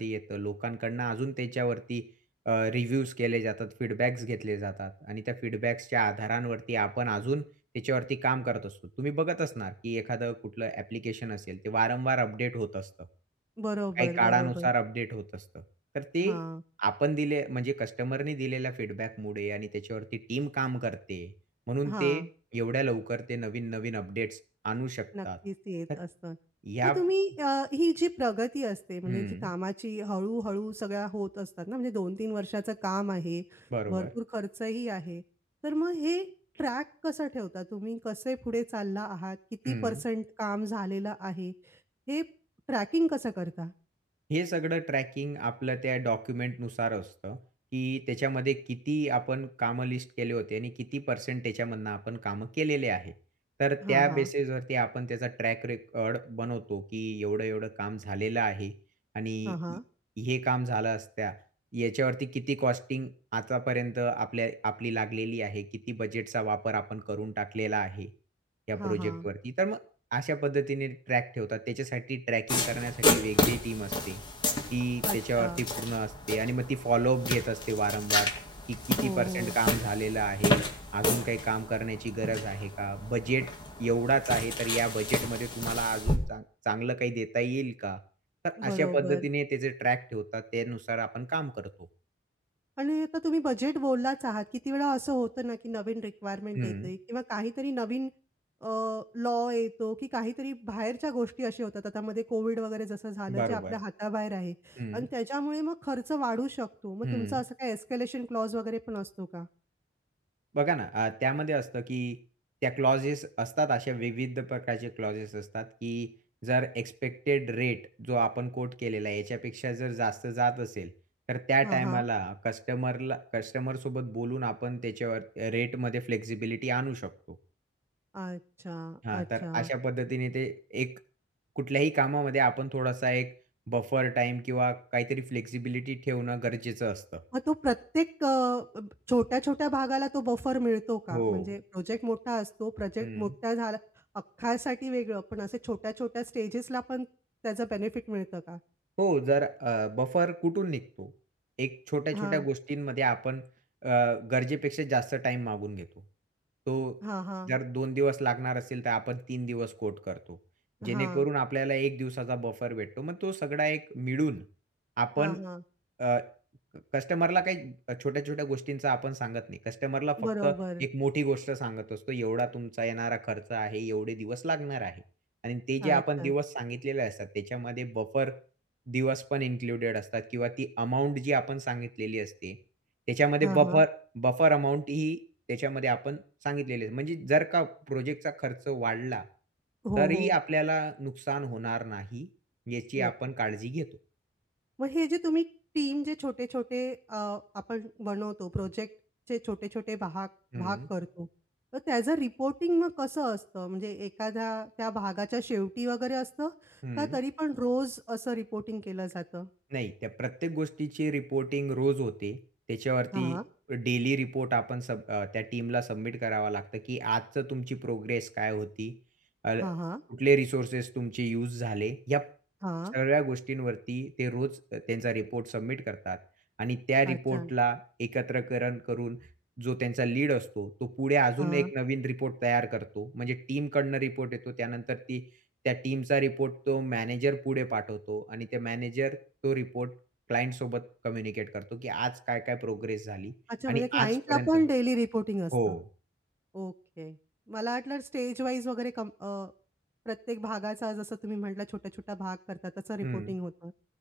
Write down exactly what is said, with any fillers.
येतं. लोकांकडनं अजून त्याच्यावरती अ, रिव्ह्यूज केले जातात, फीडबॅक्स घेतले जातात आणि त्या फीडबॅक्सच्या आधारांवरती आपण अजून त्याच्यावरती काम करत असतो. तुम्ही बघत असणार, की एखादं कुठलं ॲप्लिकेशन असेल, ते वारंवार अपडेट होत असतं. काही बरोबर, बरोबर. काळानुसार अपडेट होत असतं. तर ते हां. आपण दिले म्हणजे कस्टमरनी दिलेल्या फीडबॅकमुळे आणि त्याच्यावरती टीम काम करते. म्हणून ते हां. एवढ्या लवकर ते नवीन-नवीन अपडेट्स आणू शकतात. नक्कीच येत तर असतं. मग या तुम्ही अ, ही जी प्रगती असते म्हणजे जी हं. कामाची हळू-हळू सगळ्या होत असतात ना, म्हणजे दोन तीन वर्षाचं काम आहे, बरोबर. भरपूर खर्चही आहे. तर मग हे ट्रॅक कसं ठेवता तुम्ही? कसे पुढे चालला आहात? किती हं. पर्सेंट काम झालेलं आहे? हे ट्रॅकिंग कसं करता? हे सगळं ट्रॅकिंग आपलं त्या डॉक्युमेंटनुसार असतं, की त्याच्यामध्ये किती आपण कामं लिस्ट केले होते आणि किती पर्सेंट त्याच्यामधनं आपण कामं केलेले आहे. तर हां, त्या हां. बेसिसवरती आपण त्याचा ट्रॅक रेकॉर्ड बनवतो, की एवढं-एवढं काम झालेलं आहे आणि हां, इ हां. हे काम झालं असत्या याच्यावरती किती कॉस्टिंग आतापर्यंत आपल्या आपली लागलेली आहे, किती बजेटचा वापर आपण करून टाकलेला आहे या हां, हां. प्रोजेक्टवरती. तर मग अशा पद्धतीने ट्रॅक ठेवतात. त्याच्यासाठी ट्रॅकिंग करण्यासाठी वेगळी टीम असते. ती अच्छा. त्याच्यावरती पूर्ण असते आणि मग ती फॉलोअप घेत असते वारंवार, की किती हो, पर्सेंट हो. काम झालेलं आहे, अजून काही काम करण्याची गरज आहे का? बजेट एवढाच आहे, तर या बजेटमध्ये तुम्हाला अजून चांग चांगलं काही देता येईल का? तर अशा बरोबर. पद्धतीने त्याचे ट्रॅक ठेवतात. त्यानुसार आपण काम करतो. आणि आता तुम्ही बजेट बोललाच आहात. किती वेळा असं होतं ना, की नवीन रिक्वायरमेंट हं. येते किंवा काहीतरी नवीन अ, लॉ येतो, की काहीतरी बाहेरच्या गोष्टी अशा होतात. आता मध्ये कोव्हिड वगैरे जसं झालं, जे आपल्या बरोबर. हाताबाहेर आहे आणि हं, त्याच्यामुळे मग खर्च वाढू शकतो. मग तुमचं हं. असं काही एस्केलेशन क्लॉज वगैरे पण असतो का? बघा ना, अ, त्यामध्ये असतं की त्या क्लॉजेस असतात अशा विविध प्रकारचे क्लॉजेस असतात, की जर एक्स्पेक्टेड रेट जो आपण कोट केलेला आहे याच्यापेक्षा जर जास्त जात असेल, तर त्या हां, हां. टायमाला कस्टमरला कस्टमरसोबत बोलून आपण त्याच्यावर रेटमध्ये फ्लेक्सिबिलिटी आणू शकतो. अच्छा, हां, तर अच्छा. अशा पद्धतीने ते एक कुठल्याही कामामध्ये आपण थोडासा एक बफर टाईम किंवा काहीतरी फ्लेक्सिबिलिटी ठेवणं गरजेचं असतं. मग तो प्रत्येक अ, छोट्या-छोट्या भागाला तो बफर मिळतो का? हो. म्हणजे प्रोजेक्ट मोठा असतो, प्रोजेक्ट हं. मोठा झाला अख्खासाठी वेगळं, पण असे छोट्या-छोट्या स्टेजेसला पण त्याचं बेनिफिट मिळतं का? हो, जर अ, बफर कुठून निघतो? एक छोट्या-छोट्या हां. गोष्टींमध्ये आपण अ, गरजेपेक्षा जास्त टाईम मागून घेतो. तो हां, हां. जर दोन दिवस लागणार असेल, तर आपण तीन दिवस कोट करतो. हां. जेणेकरून आपल्याला एक दिवसाचा बफर भेटतो. मग तो सगळा एक मिळून हां, आपण हां. अ, कस्टमरला काही छोट्या-छोट्या गोष्टींचं आपण सांगत नाही. कस्टमरला फक्त बरोबर. एक मोठी गोष्ट सांगत असतो, एवढा तुमचा येणारा खर्च आहे, एवढे दिवस लागणार आहे. आणि ते जे आपण अच्छा. दिवस सांगितलेले असतात, त्याच्यामध्ये बफर दिवस पण इन्क्लुडेड असतात किंवा ती अमाउंट जी आपण सांगितलेली असते, त्याच्यामध्ये हां, हां. बफर बफर अमाउंट ही त्याच्यामध्ये आपण सांगितलेली आहे. म्हणजे जर का प्रोजेक्टचा खर्च वाढला, हो, तरी हो. आपल्याला नुकसान होणार नाही, याची आपण नक्की. काळजी घेतो. मग हे जे तुम्ही टीम जे छोटे-छोटे अ, आपण बनवतो, प्रोजेक्टचे छोटे-छोटे भाग भाग हं. करतो. तर त्याचं रिपोर्टिंग मग कसं असतं? म्हणजे एखाद्या त्या भागाच्या शेवटी वगैरे असतं का हं. तरी पण रोज असं रिपोर्टिंग केलं जातं? नाही, त्या प्रत्येक गोष्टीची रिपोर्टिंग रोज होते. त्याच्यावरती हां. डेली रिपोर्ट आपण सब अ, त्या टीमला सबमिट करावं लागतं, की आजचं तुमची प्रोग्रेस काय होती? अ, हां, हां. कुठले रिसोर्सेस तुमचे यूज झाले? या हां. सगळ्या गोष्टींवरती ते रोज अ, त्यांचा रिपोर्ट सबमिट करतात आणि त्या अच्छा. रिपोर्टला एकत्रकरण करून जो त्यांचा लीड असतो, तो पुढे अजून हां. एक नवीन रिपोर्ट तयार करतो. म्हणजे टीमकडनं रिपोर्ट येतो. त्यानंतर ती त्या टीमचा रिपोर्ट तो मॅनेजर पुढे पाठवतो आणि ते मॅनेजर तो रिपोर्ट क्लायंटसोबत कम्युनिकेट करतो, की आज काय-काय प्रोग्रेस झाली अच्छा, आणि म्हणजे क्लायंटला आजपर्यंत पण डेली रिपोर्टिंग हो. असतं. ओके. मला वाटलं स्टेज वाईज वगैरे कम अ, प्रत्येक भागाचा जसं तुम्ही म्हटलं छोटा-छोटा भाग करतात तसं हं. रिपोर्टिंग होतं.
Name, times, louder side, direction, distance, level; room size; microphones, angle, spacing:
voice 1, 0.0-2.1 2.5-7.5 7.7-12.9 14.0-15.4 15.9-16.4 16.8-21.3 21.7-22.3 22.5-24.4 24.6-25.4 25.9-26.0 26.7-27.0 29.1-29.5 33.7-34.1 39.7-40.0 44.3-47.4 47.7-53.1 53.6-58.8 59.1-59.8 60.2-61.4 61.7-68.1 68.7-69.8 70.1-74.2 74.7-78.3 78.7-80.7 80.9-83.5 83.8-88.0 88.4-91.7 96.5-96.9 103.3-103.8 104.8-105.1 107.0-107.4 110.5-112.2 112.6-116.1 116.4-120.9 121.3-127.1 129.0-130.9 131.6-133.3 133.7-137.2 141.1-141.5 143.0-143.3 149.0-151.1 151.6-153.4 153.8-155.9 156.7-157.0 157.5-160.4 160.8-164.5 165.0-165.4 166.0-166.3 166.9-175.0 175.4-178.4 178.9-182.6 183.1-185.2 185.5-189.3 190.0-192.3 192.7-193.9 200.5-200.9 206.8-207.2 209.7-212.4 212.7-213.4 213.7-219.0 219.4-219.7 220.1-222.3 222.9-226.2 226.6-229.2 229.6-235.3 235.6-239.9 240.3-243.3 243.7-244.5 245.5-245.8 253.0-253.3, right 3 dB, 45° right, 0.8 m, -30 dB
voice 2, 13.6-14.7 16.2-16.6 21.8-22.3 25.1-26.4 27.0-35.2 35.6-36.3 36.6-39.4 39.6-41.5 42.1-42.2 42.7-43.7 53.8-54.3 59.4-59.8 68.8-69.3 75.0-75.6 79.0-79.5 88.6-89.3 92.8-98.1 98.6-109.5 121.6-122.0 128.1-129.7 137.3-143.8 144.4-147.1 147.4-148.6 152.1-152.4 157.0-157.5 160.8-161.3 165.2-165.6 170.2-170.8 175.8-176.3 183.4-183.8 189.8-190.4 193.0-193.1 194.8-195.5 195.7-197.4 197.7-198.9 199.3-200.3 200.5-201.3 201.7-206.5 207.0-209.5 213.1-213.4 219.6-220.0 222.6-223.0 227.1-227.5 231.4-231.7 243.5-245.8 246.5-247.2 247.5-249.5 250.1-251.7 252.1-253.7, right 1 dB, 15° right, 0.8 m, -32 dB
sound 1, 72.5-86.2, left 2 dB, 25° left, 2.1 m, -31 dB
16.5 x 6.9 x 8.7 m
head